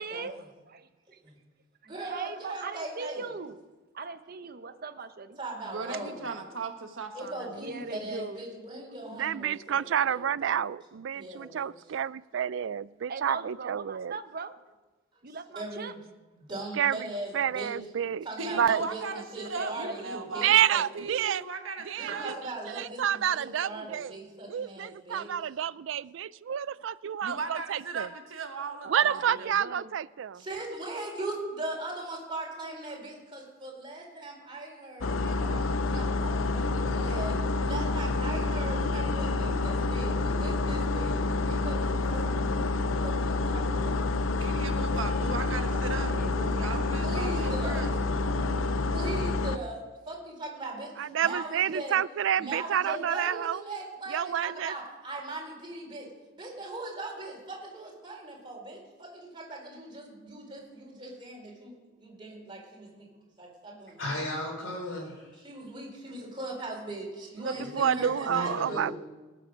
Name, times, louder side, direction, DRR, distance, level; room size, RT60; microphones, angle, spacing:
voice 1, 0.0-1.2 2.0-3.6 3.9-5.4 7.5-8.4 13.1-14.6 15.2-15.9 19.5-20.3 22.1-22.4 28.8-29.9 38.0-38.3 45.7-48.7, right 4 dB, 50° right, 10 dB, 0.8 m, -41 dB
voice 2, 1.8-3.2 5.4-6.2 7.1-10.7 11.1-11.9 15.5-16.0 16.4-17.7 18.2-20.8 22.0-25.3 30.3-37.4 37.6-42.5 43.0-44.1 47.0-47.8 48.9-52.0 52.4-56.1 56.4-61.8 62.0-63.1 63.4-64.0 65.4-68.9, right 2 dB, 25° right, -2 dB, 4.4 m, -39 dB
voice 3, 5.6-7.7 18.4-22.4 27.2-29.5 44.4-46.1 46.5-47.9, right 4 dB, 85° right, 6 dB, 1.5 m, -37 dB
voice 4, 9.1-14.1 16.8-17.0 17.3-18.3 18.5-18.9 20.4-21.4 21.9-22.3 22.8-24.1 24.5-28.1 28.9-30.4 51.0-53.6 54.1-54.7 67.4-68.9, right 9 dB, 70° right, 20 dB, 0.4 m, -29 dB
sound 1, 35.0-49.6, left 3 dB, 85° left, 0.7 m, -28 dB
voice 5, 64.0-65.3 67.6-67.8 68.3-68.9, left 1 dB, 65° left, -2 dB, 4.1 m, -35 dB
19.0 x 7.8 x 6.3 m, 1.2 s
head